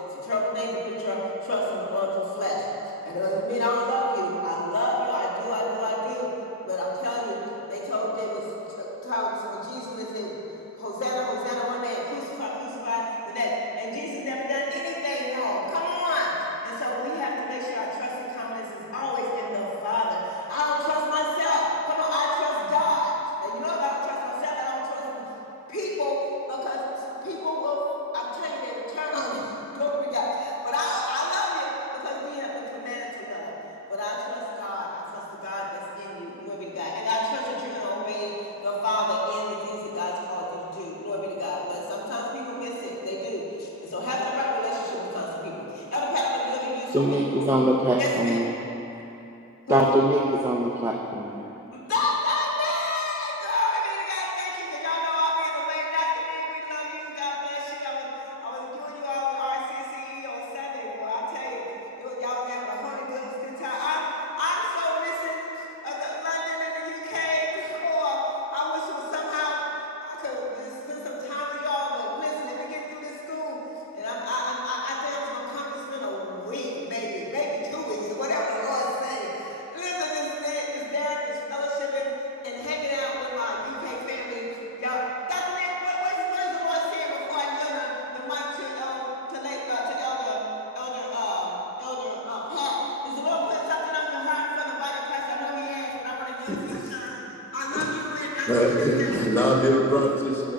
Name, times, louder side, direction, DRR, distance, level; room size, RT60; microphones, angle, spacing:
voice 1, 0.1-2.7 3.0-6.3 6.6-7.4 7.7-10.5 10.8-16.3 16.6-23.1 23.4-25.2 25.7-26.2 26.5-27.8 28.1-29.4 29.7-33.5 33.9-38.3 38.6-47.6 47.9-48.4 49.7-50.0 51.7-58.1 58.4-61.6 62.0-68.2 68.5-69.6 70.0-73.6 73.9-82.1 82.4-84.5 84.8-89.0 89.3-90.5 90.7-97.1 97.5-99.1, left 1 dB, 75° left, -6 dB, 2.7 m, -29 dB
voice 2, 46.9-48.6 49.7-51.4, right 1 dB, 15° right, -2 dB, 0.6 m, -23 dB
voice 3, 96.5-96.8 97.7-97.9 98.2-100.5, equal, 10° left, -1 dB, 1.2 m, -23 dB
10.0 x 7.3 x 6.6 m, 3.0 s
head